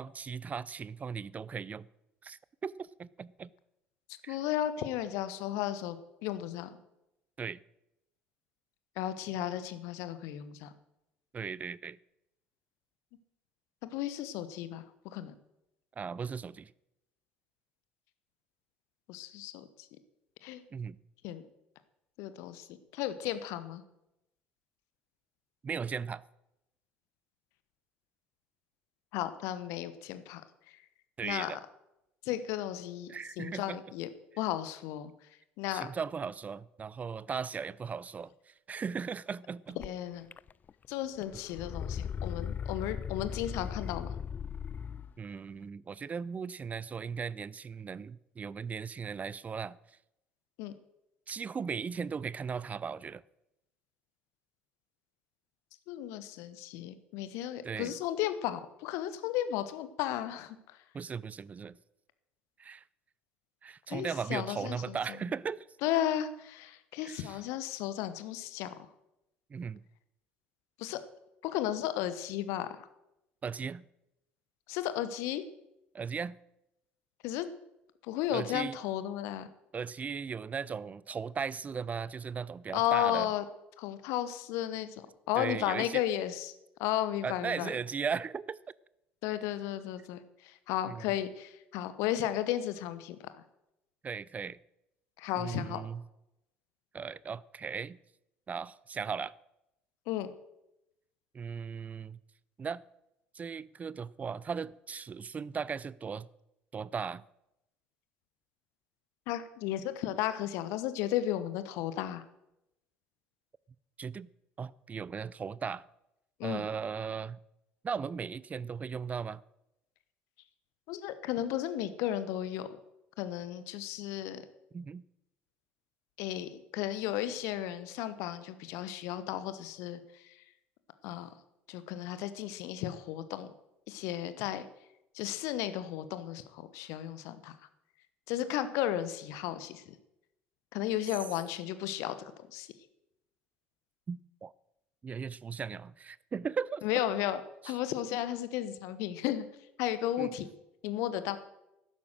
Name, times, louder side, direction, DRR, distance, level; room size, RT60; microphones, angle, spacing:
voice 1, 0.0-1.9 2.2-3.5 4.2-4.4 7.4-7.6 11.3-12.0 16.0-16.7 20.7-21.0 25.6-26.2 31.2-31.6 33.1-33.8 35.7-39.8 45.2-49.8 51.3-53.2 57.6-58.0 60.9-61.8 62.6-62.8 63.6-65.7 67.0-67.4 69.5-69.8 73.4-73.8 75.9-76.4 78.3-78.8 79.7-83.3 85.4-86.0 87.2-88.6 90.9-91.0 94.0-94.6 95.4-96.0 96.9-98.0 98.5-99.3 101.3-102.2 102.6-102.8 103.3-106.3 106.7-107.2 114.0-114.3 114.6-115.9 116.4-117.4 117.8-119.4 124.7-125.1 144.1-144.5 145.0-146.8 147.6-147.8 150.2-150.3, right 6 dB, 25° right, 21 dB, 0.5 m, -37 dB
voice 2, 4.3-6.7 9.0-10.7 13.8-15.3 19.1-19.7 20.4-20.6 21.2-21.4 22.2-22.7 22.9-23.8 29.1-30.4 31.2-31.6 32.2-34.1 34.4-35.1 35.6-35.9 39.8-40.3 40.9-44.1 50.6-50.7 55.9-60.8 63.9-65.0 65.8-68.7 70.8-71.0 71.4-72.9 74.7-75.4 77.2-77.5 78.0-79.5 82.7-83.4 83.8-84.9 85.3-86.5 86.8-87.7 89.2-93.2 95.2-95.8 100.1-100.3 109.3-112.2 116.4-116.7 120.9-122.8 123.2-124.4 126.2-130.4 131.0-131.3 131.7-133.5 133.9-134.7 135.1-137.5 138.3-139.8 140.7-142.7 146.8-149.5 149.8-150.5 150.8-151.4, left 12 dB, 60° left, 12 dB, 1.0 m, -34 dB
sound 1, 39.8-39.9 40.3-40.9 41.2-45.1, left 7 dB, 30° left, 0.3 m, -38 dB
12.0 x 9.7 x 6.5 m, 0.88 s
figure-of-eight pair, 55°, 6 cm